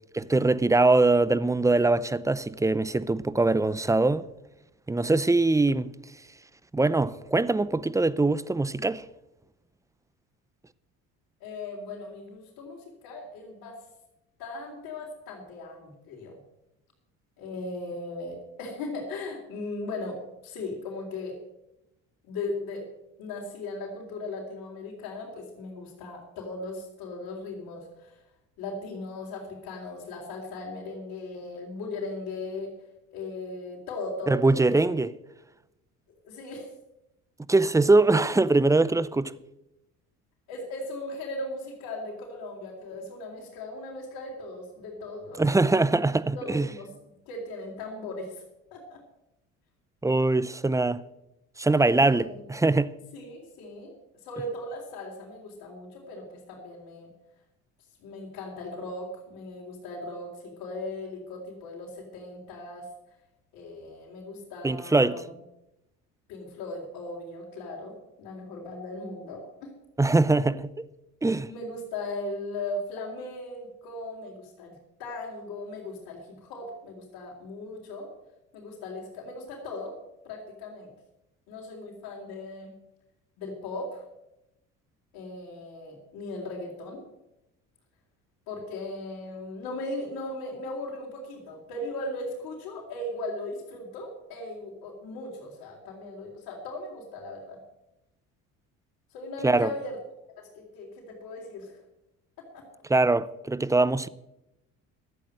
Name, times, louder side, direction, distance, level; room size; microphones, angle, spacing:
voice 1, 0.1-4.2 4.9-5.9 6.7-9.0 34.3-35.1 37.5-39.3 45.4-46.7 50.0-51.0 51.6-52.9 64.6-65.2 70.0-70.9 71.2-71.5 99.4-99.7 102.9-104.1, right 2 dB, 10° right, 0.6 m, -22 dB
voice 2, 11.4-13.8 14.4-16.3 17.4-21.4 22.2-22.9 23.2-28.2 28.6-32.7 33.1-34.9 36.3-36.7 40.5-45.4 46.3-46.9 47.3-48.4 48.7-49.0 51.8-52.4 53.1-54.0 54.2-57.1 58.0-62.9 63.5-65.3 66.3-69.7 71.5-78.1 78.5-80.0 80.2-80.9 81.5-82.7 83.4-84.0 85.1-87.0 88.5-97.6 99.1-100.0 100.3-101.8 102.5-102.6, left 2 dB, 75° left, 3.6 m, -38 dB
12.0 x 8.4 x 7.9 m
supercardioid pair, 80°, 36 cm